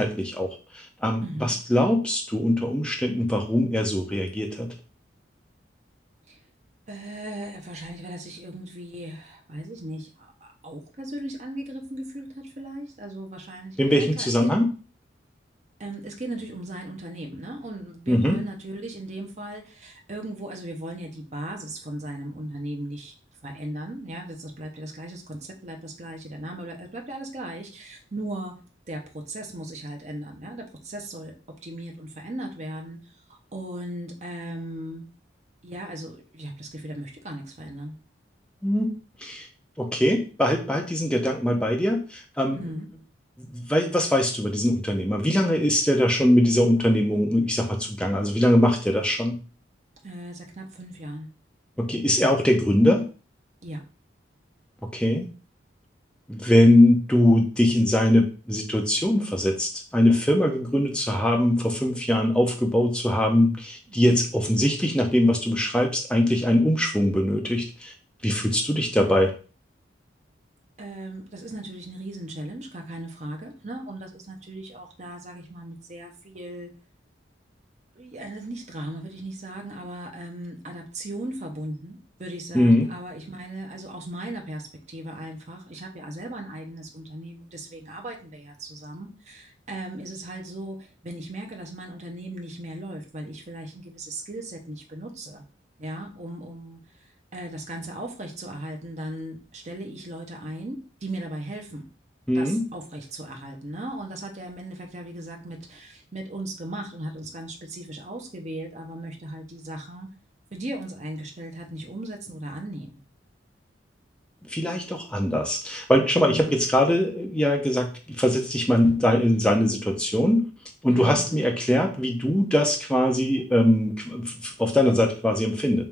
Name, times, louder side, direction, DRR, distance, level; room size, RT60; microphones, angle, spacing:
voice 1, 0.0-4.7 13.8-14.7 18.1-18.4 38.6-38.9 39.2-39.5 39.8-42.6 43.4-49.4 51.8-53.0 54.8-55.3 56.3-67.9 68.2-69.3 82.5-82.9 102.3-102.6 114.5-120.4 120.8-125.8, left 1 dB, 5° left, 2 dB, 0.5 m, -22 dB
voice 2, 1.2-1.5 6.3-6.4 6.9-14.5 15.8-23.1 23.4-28.6 28.9-31.4 31.6-33.1 33.5-35.0 35.6-38.0 42.5-42.9 50.0-51.3 53.6-53.8 63.9-64.1 68.2-68.6 70.8-76.7 78.0-95.4 95.8-96.8 97.3-101.8 102.3-110.1 110.5-113.0 116.2-116.5 120.8-121.5, right 1 dB, 40° right, 2 dB, 0.7 m, -37 dB
3.1 x 3.0 x 3.5 m, 0.36 s
head